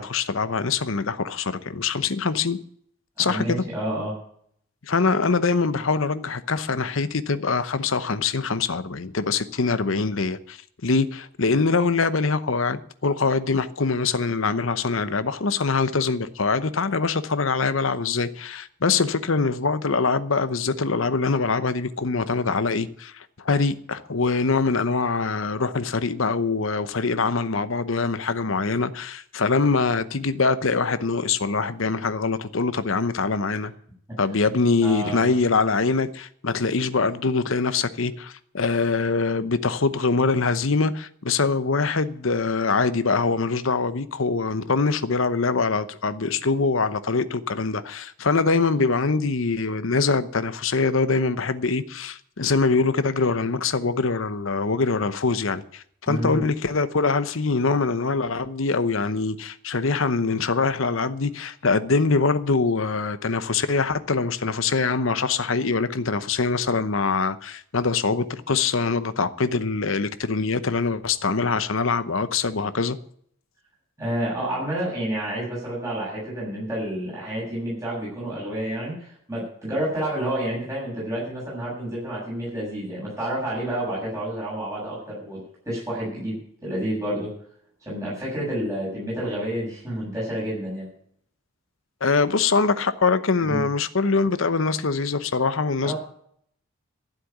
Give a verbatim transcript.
تخش تلعبها نسب النجاح والخسارة كام؟ مش خمسين خمسين، صح كده؟ ماشي، اه اه. فأنا أنا دايما بحاول أرجح الكفة ناحيتي تبقى خمسة وخمسين خمسة وأربعين، تبقى ستين أربعين ليا. ليه؟ لأن لو اللعبة ليها قواعد والقواعد دي محكومة، مثلا اللي عاملها صانع اللعبة، خلاص أنا هلتزم بالقواعد وتعالى يا باشا اتفرج عليا بلعب إزاي. بس الفكرة إن في بعض الألعاب بقى، بالذات الألعاب اللي أنا بلعبها دي، بتكون معتمدة على إيه؟ فريق، ونوع من انواع روح الفريق بقى، و- وفريق العمل مع بعض ويعمل حاجه معينه. فلما تيجي بقى تلاقي واحد ناقص ولا واحد بيعمل حاجه غلط وتقول له طب يا عم تعالى معانا، طب يا ابني اه نيل على عينك، ما تلاقيش بقى ردود، وتلاقي نفسك ايه، آه بتاخد غمار الهزيمه بسبب واحد آه عادي بقى، هو ملوش دعوه بيك، هو مطنش وبيلعب اللعبه على باسلوبه وعلى طريقته والكلام ده. فانا دايما بيبقى عندي النزعه التنافسيه ده، ودايما بحب ايه، زي ما بيقولوا كده، اجري ورا المكسب واجري ورا ال- واجري ورا الفوز يعني. فانت قول لي كده يا بولا، هل في نوع من انواع الالعاب دي، او يعني شريحه من شرائح الالعاب دي، تقدم لي برضو آه، تنافسيه، حتى لو مش تنافسيه يا عم مع شخص حقيقي، ولكن تنافسيه مثلا مع مدى صعوبه القصه، مدى تعقيد ال- الالكترونيات اللي انا بستعملها عشان العب او اكسب وهكذا؟ اه آه، عامة يعني عايز بس ارد على حتة ان انت ال- احيانا التيم ميت بتاعك بيكونوا اغبياء يعني. ما تجرب تلعب اللي هو يعني انت فاهم، انت دلوقتي مثلا النهارده نزلت مع تيم ميت لذيذ يعني، ما تتعرف عليه بقى وبعد كده تقعدوا تلعبوا مع بعض اكتر وتكتشف واحد جديد لذيذ برضو. عشان فكرة التيمات الغبية دي منتشرة جدا يعني. أه بص، عندك حق، ولكن آه، مم. مش كل يوم بتقابل ناس لذيذه بصراحه، والناس اه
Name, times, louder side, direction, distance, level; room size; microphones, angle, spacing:
voice 1, 0.0-2.6 3.2-3.6 4.9-10.6 10.8-33.7 34.2-73.0 92.0-95.9, left 4 dB, 65° left, 0.9 m, -23 dB
voice 2, 3.2-4.2 34.8-35.3 56.1-56.4 74.0-85.4 85.7-87.3 87.8-90.9 93.4-93.7 95.8-96.0, right 1 dB, 15° right, 7.3 m, -29 dB
12.5 x 7.7 x 9.3 m
head